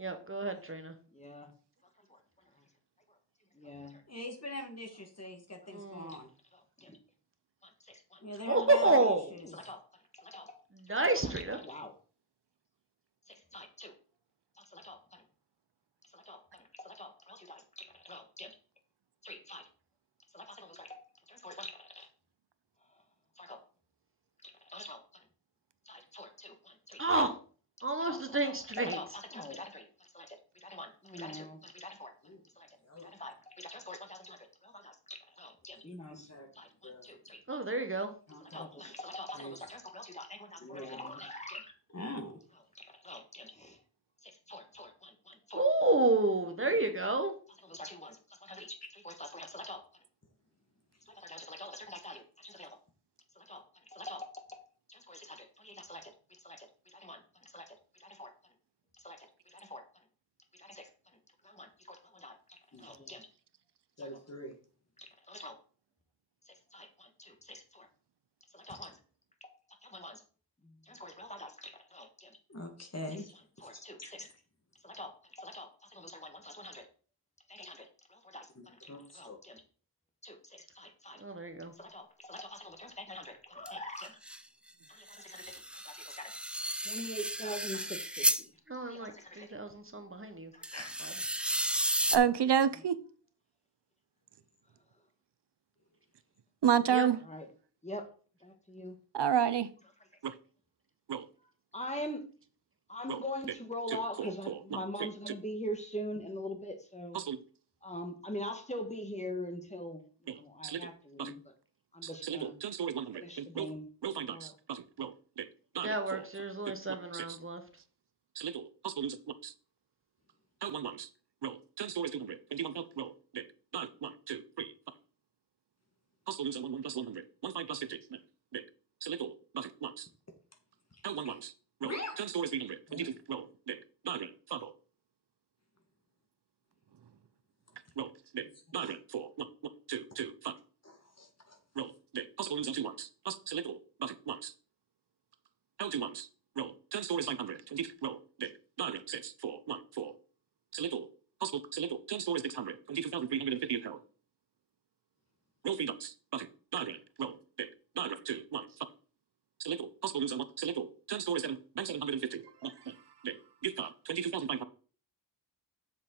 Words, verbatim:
Yep, go ahead, Trina. Yeah. Yeah. Yeah, he's been having issues today. He's got things mm. going on. Yeah, they're oh! having issues. Nice, Trina. Wow. Six, five, two. Select all. Button. Select all. Button. Select all. Roll two dice. Roll. Dim. Three, five. Select possible moves. Turn score is one. Sparkle. Bonus roll. Button. Five, four, two, one, three. Oh! Almost a dang straight. Oh. Selected. Redragon one. Redragon two. Redragon four. Selected. Redragon five. Redragon score is one thousand two hundred. Roll one dice. Roll. Dim. Five, one, two, three. Oh, there you go. Select all. Select all possible moves. Turn score. Roll two dice. Bank one thousand four hundred. Roll. Dim. Six, four, four, one, one, four. Oh, there you go. Possible moves are two ones. Plus one hundred each. Three fours plus four. Select all. Swipe up or down to select all of a certain dice value. Actions available. Select all. Select all. Turn score is six hundred. twenty-eight now selected. Read selected. Redragon one. Selected. Redragon four. Selected. Redragon four. Redragon six. Round one. You scored one die. Roll. Dim. That is three. Bonus roll. Six, five, one, two, six, four. Select all ones. Count one ones. Turn score is roll five dice. Roll. Dim. Okay. Six, one, four, two, six. Select all. Select all. Possible moves are one, one plus one hundred. Bank eight hundred. Roll four dice. Roll. Dim. Two, six, five, five. Oh, there you go. Select all. Select all possible returns. Bank nine hundred. Bank. Dim. twenty-eight thousand six hundred fifty. Oh, I'm like three thousand some behind you. Okie dokie. My turn? Yep. All right. Yep. Back to you. Alrighty. I'm I'm roll. going to roll out because my mom's going to be here soon in a little bit. So, um, I mean, I'll still be here until you know, I have to leave, but I'm just going to finish the game. Roll five dice. Button. Roll. Yeah, it works. There's only seven rounds left. Select all. Possible moves at once. Out one ones. Roll. Turn score is two hundred. twenty-one out. Roll. Big. Nine. One, two, three, five. Possible moves are one, one plus one hundred. One, five plus fifty. No. Big. Select all. Button. Once. Out one ones. Roll. Turn score is three hundred. twenty-two. Roll. Big. Diagram. Fumble. Roll. Big. Diagram. Four. One, one, two, two, five. Roll. Big. Possible moves are two ones. Plus. Select all. Button. Once. Out two ones. Roll. Turn score is five hundred. twenty. Roll. Big. Diagram. Six. Four. One. Four. Select all. Possible. Select all. Turn score is six hundred. twenty-two thousand three hundred fifty of hell. Roll three dice. Button. Diagram. Roll. Big. Diagram. Two. One. Five. Select all. Possible moves are one. Select all. Turn score is seven. Bank seven hundred fifty. One. One. Big. Gift card. twenty-two thousand five hundred.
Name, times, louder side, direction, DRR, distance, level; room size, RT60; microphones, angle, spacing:
voice 1, 0.0-0.9 5.7-6.1 8.5-9.3 10.7-11.6 27.0-27.3 27.8-29.0 37.5-38.1 45.5-47.3 81.2-81.7 88.7-90.5 91.0-91.1 96.9-97.1 115.8-117.6, right 2 dB, 30° right, 7 dB, 1.2 m, -30 dB
voice 2, 1.1-1.5 2.1-2.2 3.5-4.0 5.6-5.7 6.1-6.2 6.5-7.0 7.6-8.4 9.4-9.8 10.1-10.6 10.9-11.0 11.2-11.3 11.6-11.9 13.3-13.9 14.6-15.2 16.1-18.5 19.2-19.7 20.3-22.1 22.9-23.0 23.4-23.6 24.4-25.0 25.8-27.2 28.0-32.1 32.6-32.8 33.0-36.3 36.5-37.6 38.5-41.7 42.7-43.8 44.2-45.6 47.7-49.8 51.1-52.8 53.3-58.3 59.0-59.8 60.5-60.9 61.4-63.3 64.0-64.1 65.0-65.6 66.4-67.9 68.5-68.9 69.4-70.2 70.6-72.4 73.6-74.3 74.8-76.9 77.5-79.6 80.2-81.2 81.7-84.2 84.9-86.3 86.8-88.5 88.8-89.5 90.5-90.8 97.2-97.5 97.8-98.1 98.7-99.0 101.7-102.3 102.9-107.2 107.8-111.5 111.9-112.5 113.1-113.9 114.2-114.6, left 1 dB, 15° left, 5 dB, 1.5 m, -45 dB
voice 3, 4.1-6.3 8.2-9.4 32.2-32.4 32.8-33.1 36.0-36.5 36.8-37.1 38.3-38.6 39.3-39.6 40.6-41.0 41.9-42.4 62.7-62.9 64.0-64.5 68.7-68.8 72.5-73.3 73.7-74.1 78.9-79.4 90.7-91.1 131.2-131.4 131.8-132.4 132.9-133.1 138.4-138.5 138.8-138.9 140.8-141.6, left 1 dB, 35° left, 4 dB, 1.7 m, -43 dB
sound 1, 83.7-83.8 84.0-84.4 85.1-88.4 90.6-92.2, right 1 dB, 5° right, 0.5 m, -33 dB
voice 4, 92.1-93.0 96.6-97.2 99.1-99.7 100.2-100.4 101.1-101.3 103.1-103.2 104.2-104.8 107.1-107.4 110.3-110.4 110.6-110.9 111.2-111.3 112.0-113.7 114.0-115.5 115.7-116.2 116.7-116.8 117.1-117.3 118.4-119.2 119.4-119.5 120.6-121.1 121.4-123.5 123.7-124.7 126.3-128.2 128.5-128.6 129.0-130.1 131.0-131.5 131.8-133.8 134.0-134.7 138.0-139.5 139.9-140.5 141.8-144.5 145.8-146.3 146.6-148.5 148.8-150.1 150.7-151.1 151.4-154.0 155.6-157.7 158.0-158.7 159.6-163.0 163.2-164.6, right 8 dB, 65° right, 14 dB, 0.7 m, -35 dB
7.5 x 7.3 x 3.9 m, 0.40 s
wide cardioid pair, 95°, 45 cm